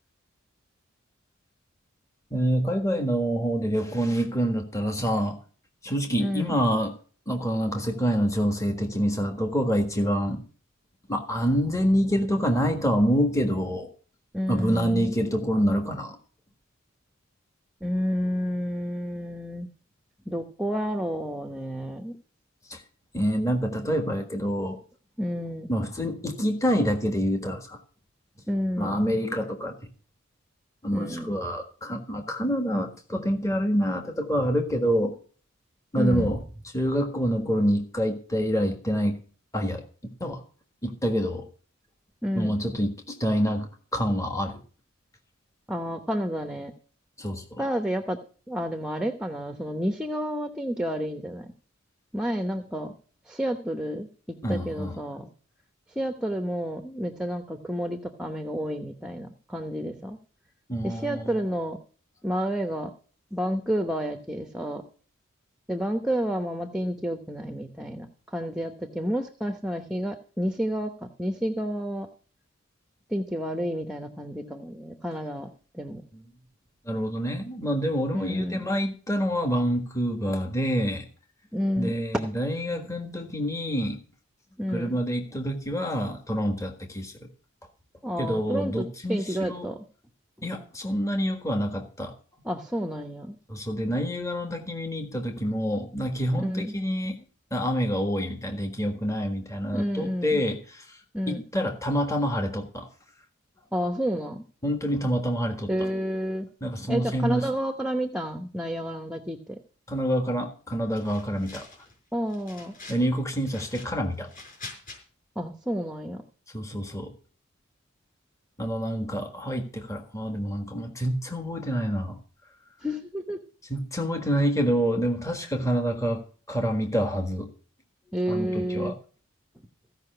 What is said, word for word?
えー海外の方で旅行に行くんだったらさ、正直うん。今のこのなんか世界の情勢的にさ、どこが一番、まあ安全に行けるとかないとは思うけど、うまあ、無難に行けん。るところになるかな。うーん。どこやろうね。えーなんか例えばやけど、うん。まあ普通に行きたいだけで言うたらさ、うん。まあアメリカとかね、もしくうん。はか、まあ、カナダはちょっと天気悪いなってところはあるけど、まあでうん。も、中学校の頃に一回行った以来行ってない、あ、いや、行ったわ。行ったけど、もううん。ちょっと行きたいな感はある。ああ、カナダね。そうそカナダやっぱ、あ、でもあれかな。その西側は天気悪いんじゃない？前なんか、シアトル行っう。うんたけどうん。さ、シアトルもめっちゃなんか曇りとか雨が多いみたいな感じでさ。うで、シアトルん。の真上がバンクーバーやけさ、で、バンクーバーもあんま天気良くないみたいな感じやったけど、もしかしたら東、西側か。西側は天気悪いみたいな感じかもね。カナダでも。なるほどね。まあでも俺も言うてうん。前行ったのはバンクーバーで、うん。で、大学の時にうん。車で行った時はトロントやった気する。けああ、トロど、ントどっちに天気どうやっしろ、いや、そんなに良くはなかった。た？あ、そうなんや。そうで、ナイアガラの滝見に行った時も、な基本的うん。にな雨が多いみたいな、天気良くないみたいなうんのとっうんて、うん。うん。行ったらたまたま晴れとった。ああ、そうなん。本当にたまたま晴れとった。へえ。なんかそえ、じゃあカナの辺のダ側から見たんナイアガラの滝って？カナダ側から、カナダ側から見た。ああ、入国審査してから見た。あ、そうなんや。そうそうそう。あのなんか入ってから、まあでもなんか、まあ、全然覚えてないな。全然覚えてないけど、でも確かカナダ側から見たはず。へあの時え。は。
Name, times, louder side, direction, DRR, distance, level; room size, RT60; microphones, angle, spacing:
voice 1, 2.3-5.4 5.8-6.9 7.3-10.4 11.1-13.9 14.5-16.2 22.7-22.8 23.1-24.8 25.7-27.8 28.8-29.7 30.8-35.2 35.9-36.4 36.6-39.2 39.5-40.4 40.8-41.5 42.3-44.6 47.2-47.6 54.4-55.0 60.7-61.4 76.1-76.2 76.8-81.1 81.8-84.0 84.7-87.1 88.2-89.7 90.4-92.1 93.5-97.2 97.5-102.9 104.6-105.7 106.6-107.5 109.9-111.7 112.9-114.3 116.5-117.1 118.6-122.2 123.7-126.2 126.5-127.5 128.3-128.9, equal, 15° left, 4 dB, 1.5 m, -27 dB
voice 2, 6.2-6.6 14.3-15.1 17.8-19.7 20.3-22.2 25.2-25.7 28.5-29.0 30.9-31.3 36.0-36.3 42.2-42.5 45.7-46.7 47.6-48.2 48.5-51.5 52.1-52.9 53.3-55.3 55.9-60.2 60.8-61.8 62.2-62.9 63.3-64.8 65.7-72.1 73.1-76.0 78.1-78.6 81.5-82.0 84.6-85.0 88.0-89.8 92.4-93.4 96.4-96.7 99.7-100.4 101.1-101.4 103.7-104.4 105.7-106.5 106.9-109.6 112.1-112.7 115.4-116.2 122.8-123.4 128.1-128.9, equal, 5° right, 6 dB, 0.9 m, -30 dB
sound 1, 110.9-111.9 112.3-113.1 113.4-115.0, left 3 dB, 40° left, 5.4 m, -45 dB
15.5 x 5.7 x 7.8 m, 0.41 s
head